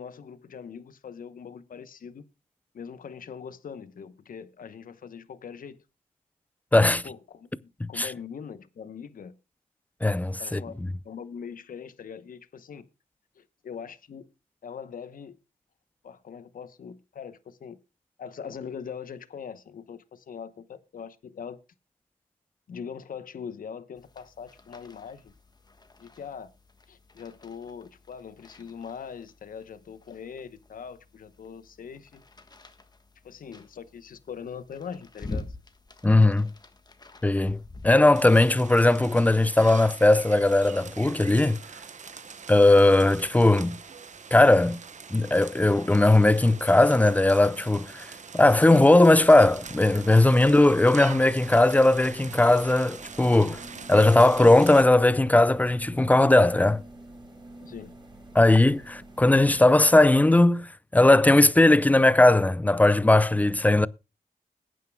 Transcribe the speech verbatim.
nosso grupo de amigos fazer algum bagulho parecido, mesmo com a gente não gostando, entendeu? Porque a gente vai fazer de qualquer jeito. Tá. Pô, como, como é mina, tipo, amiga, É, não parece sei. uma, é um bagulho meio diferente, tá ligado? E, tipo assim, eu acho que ela deve... Pô, como é que eu posso... Cara, tipo assim, as, as amigas dela já te conhecem, então, tipo assim, ela tenta... Eu acho que ela... Digamos que ela te use, ela tenta passar, tipo, uma imagem de que, ah, já tô, tipo, ah, não preciso mais, tá ligado? Já tô com ele e tal, tipo, já tô safe. Tipo assim, só que se escorando na tua imagem, tá ligado? Uhum. Peguei. É, não, também, tipo, por exemplo, quando a gente tava na festa da galera da PUC ali, ah, tipo, cara, eu, eu, eu me arrumei aqui em casa, né? Daí ela, tipo, ah, foi um rolo, mas, tipo, ah, resumindo, eu me arrumei aqui em casa e ela veio aqui em casa, tipo, ela já tava pronta, mas ela veio aqui em casa pra gente ir com o carro dela, tá ligado? Sim. Aí, quando a gente tava saindo, ela tem um espelho aqui na minha casa, né? Na parte de baixo ali, de saindo.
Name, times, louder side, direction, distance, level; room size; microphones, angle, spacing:
voice 1, 0.0-2.3 2.7-5.8 6.8-9.3 10.4-10.7 11.0-12.8 13.4-14.3 14.6-15.4 16.0-17.8 18.2-21.6 22.7-25.3 26.0-26.5 26.9-32.2 33.2-35.5 53.4-53.9 57.6-57.9, left 7 dB, 65° left, 0.9 m, -41 dB
voice 2, 6.7-7.0 7.8-8.1 10.0-10.6 36.0-36.5 37.2-37.6 37.8-41.6 42.5-43.8 44.3-44.8 45.1-48.1 48.3-53.6 53.9-56.8 58.3-63.9, left 2 dB, 10° left, 0.5 m, -19 dB
sound 1, 23.9-38.7, left 2 dB, 25° left, 1.2 m, -46 dB
sound 2, 38.1-54.8, right 6 dB, 50° right, 1.0 m, -43 dB
sound 3, 49.2-60.2, right 1 dB, 30° right, 5.7 m, -48 dB
21.0 x 9.3 x 2.3 m
cardioid pair, 70°, 15 cm